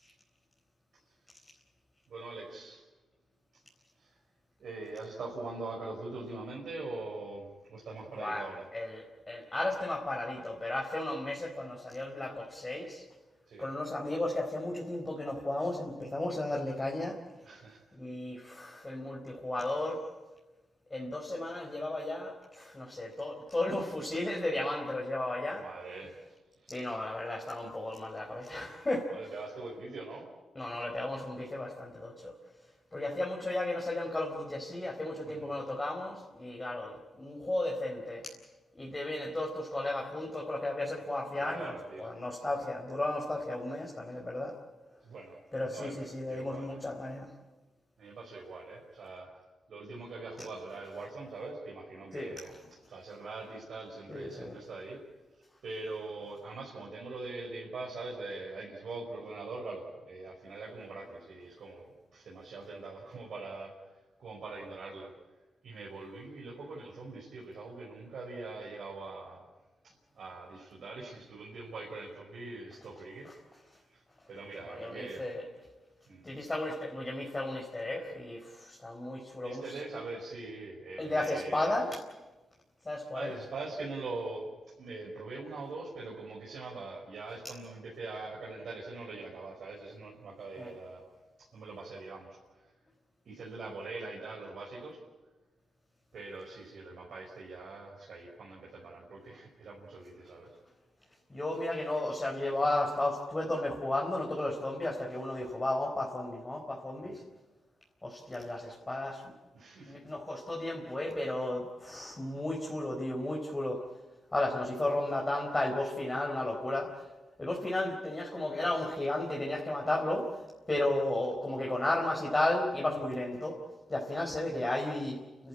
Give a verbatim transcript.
Bueno, Alex, eh, ¿has estado jugando a Call of Duty últimamente o, o estás más paradito ahora? El, el, ahora estoy más paradito, pero hace unos meses cuando salió el Black Ops seis, sí, con unos amigos que hacía mucho tiempo que no jugábamos, empezamos a darle caña y uff, el multijugador en dos semanas llevaba ya, no sé, to, todos los fusiles de diamante los llevaba ya. Vale. Sí, no, la verdad estaba un poco mal de la cabeza. Le pegaste un vicio, ¿no? No, no, le pegamos un vicio bastante tocho. Porque hacía mucho ya que no salía un Call of Duty así, hacía mucho tiempo que no lo tocábamos y claro, un juego decente y te vienen todos tus colegas juntos con los que habías jugado hace años. Pues, nostalgia, duró la nostalgia un mes, también es verdad. Bueno, pero sí, sí, sí, le dimos mucha caña. A mí me pasó igual, ¿eh? O sea, lo último que había jugado era el Warzone, ¿sabes? Que imagino que sí, al ser gratis, tal, siempre, sí, siempre está ahí. Pero además, como tengo lo de Game Pass, ¿sabes? De Xbox, el ordenador, claro, eh, al final ya como para y es como demasiado tentador como para, como para ignorarlo. Y me volví loco con el Zombies, tío, que es algo que nunca había llegado a, a disfrutar y si estuve un tiempo ahí con el Zombies, esto friki. Pero mira, la verdad que... ¿Te hiciste algún easter egg? Yo me hice algún easter egg y uff, está muy chulo. Easter egg, a ver si... Eh, ¿El de las espadas? ¿Sabes cuál es? Las espadas que no lo... Me probé una o dos, pero como que se mapa, ya es cuando empecé a calentar, ese no lo llegué a acabar, ¿sabes? Ese no, no acabé, la, no me lo pasé, digamos. Hice el de la bolera y tal, los básicos, pero sí, sí, el mapa este ya, es que ahí es cuando empecé a parar, porque era mucho difícil, ¿sabes? Yo, mira que no, o sea, me llevaba hasta, estuve todo el mes jugando, no toco los zombies, hasta que uno dijo, va, vamos para zombies, vamos para zombies. Hostia, las espadas, nos costó tiempo, eh, pero uff, muy chulo, tío, muy chulo. Ahora, se nos hizo ronda tanta, el boss final, una locura. El boss final tenías como que era un gigante y tenías que matarlo, pero como que con armas y tal ibas muy lento. Y al final se ve que hay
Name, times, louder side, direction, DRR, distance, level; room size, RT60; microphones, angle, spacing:
voice 1, 2.1-2.8 4.0-4.1 4.6-8.7 13.5-13.7 17.4-17.8 25.5-26.2 26.6-26.7 29.1-30.3 35.2-35.5 41.3-42.1 45.0-45.4 45.7-46.0 46.3-46.8 48.0-49.3 49.7-52.5 52.9-55.0 55.6-63.7 64.2-65.1 65.6-69.4 69.8-73.3 73.9-74.0 74.3-75.2 76.1-76.3 79.4-81.8 83.1-84.5 84.8-91.0 91.5-92.7 93.3-95.0 96.1-100.5 107.0-107.3 109.5-110.0 120.8-121.0, right 3 dB, 70° right, -4 dB, 5.3 m, -43 dB
voice 2, 8.7-13.0 13.6-17.2 17.9-20.0 20.9-25.7 26.7-29.1 30.6-32.3 32.9-38.3 38.8-41.7 42.0-44.5 45.5-47.3 52.1-52.5 54.1-54.6 74.7-75.4 76.2-79.8 81.0-82.0 82.8-83.3 90.6-90.7 101.3-107.2 108.0-109.3 109.9-113.8 114.3-117.0 117.4-123.6 123.9-125.5, left 1 dB, 25° left, -2 dB, 4.3 m, -34 dB
30.0 x 14.0 x 8.7 m, 1.2 s
cardioid pair, 75°, 0 cm